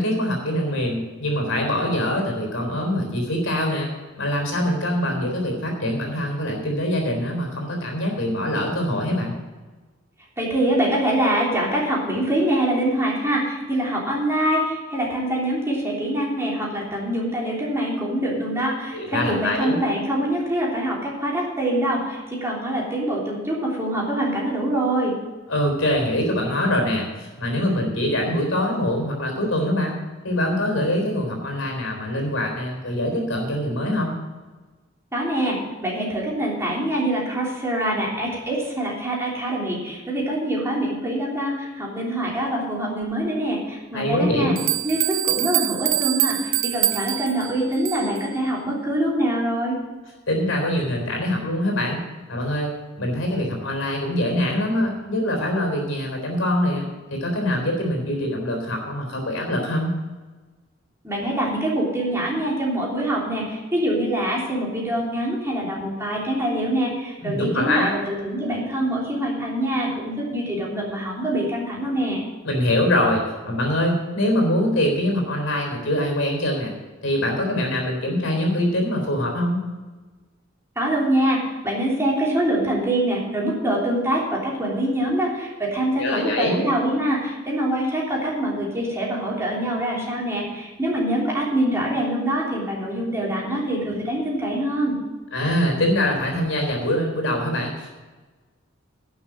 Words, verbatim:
lý khóa học kỹ năng mềm nhưng mà phải bỏ dở tại vì con ốm và chi phí cao nè. Mà làm sao mình cân bằng giữa cái việc phát triển bản thân với lại kinh tế gia đình á mà không có cảm giác bị bỏ lỡ cơ hội hả bạn? Vậy thì á, bạn có thể là chọn cách học miễn phí nè hay là linh hoạt ha, như là học online hay là tham gia nhóm chia sẻ kỹ năng nè, hoặc là tận dụng tài liệu trên mạng cũng được luôn đó. Phát Ra là triển bản thân của vậy. bạn không có nhất thiết là phải học các khóa đắt tiền đâu, chỉ cần á là tiến bộ từng chút mà phù hợp với hoàn cảnh là đủ rồi. Ok, nghĩ các bạn nói rồi nè. Mà nếu mà mình chỉ rảnh buổi tối muộn hoặc là cuối tuần đó bạn, thì bạn có gợi ý cái nguồn học online nào mà linh hoạt nè, rồi dễ tiếp cận cho người mới không? Đó nè, bạn hãy thử các nền tảng nha, như là Coursera nè, edX hay là Khan Academy, bởi vì có nhiều khóa miễn phí lắm đó, học linh hoạt đó và phù hợp người mới nữa nè. Ngoài Hay ra quá đó nha, nhỉ? YouTube cũng rất là hữu ích luôn ha, chỉ cần chọn cái kênh nào uy tín là bạn có thể học bất cứ lúc nào rồi. Tính ra có nhiều nền tảng để học luôn hả bạn? Mà bạn ơi, mình thấy cái việc học online cũng dễ nản lắm á, nhất là phải lo việc nhà và chăm con nè. Thì có cái nào giúp cho mình duy trì động lực học mà không bị áp lực không? Bạn hãy đặt những cái mục tiêu nhỏ nha cho mỗi buổi học nè, ví dụ như là xem một video ngắn hay là đọc một vài trang tài liệu nè, rồi Đúng ghi rồi chú lại và á. tự thưởng cho bản thân mỗi khi hoàn thành nha, cũng giúp duy trì động lực mà không có bị căng thẳng đâu nè. Mình hiểu rồi. Mà bạn ơi, nếu mà muốn tìm cái nhóm học online mà chưa ai quen hết trơn nè, thì bạn có cái mẹo nào mình kiểm tra nhóm uy tín mà phù hợp không? Có luôn nha, bạn nên xem cái số lượng thành viên nè, rồi mức độ tương tác và cách quản lý nhóm đó, rồi tham gia Nhớ thử một vài buổi vậy. đầu đi ha, để mà quan sát coi cách mọi người chia sẻ và hỗ trợ nhau ra là sao nè. Nếu mà nhóm có admin rõ ràng luôn đó thì và nội dung đều đặn á, thì thường sẽ đáng tin cậy hơn. À, tính ra là phải tham gia vài buổi buổi đầu hả bạn?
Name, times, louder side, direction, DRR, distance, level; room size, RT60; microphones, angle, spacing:
voice 1, 0.0-3.9 4.2-9.4 18.9-19.8 25.5-30.0 30.2-34.2 43.9-44.6 50.3-52.0 52.3-52.7 53.0-59.9 67.2-67.9 72.4-76.7 77.0-79.6 86.0-86.6 95.3-97.9, left 1 dB, 85° left, 2 dB, 3.9 m, -24 dB
voice 2, 10.4-25.1 35.1-44.5 44.8-49.8 61.0-72.2 80.7-94.9, right 1 dB, 15° right, -4 dB, 3.3 m, -24 dB
sound 1, 44.6-48.3, right 15 dB, 85° right, 0.5 m, -24 dB
11.0 x 6.9 x 7.6 m, 1.3 s
head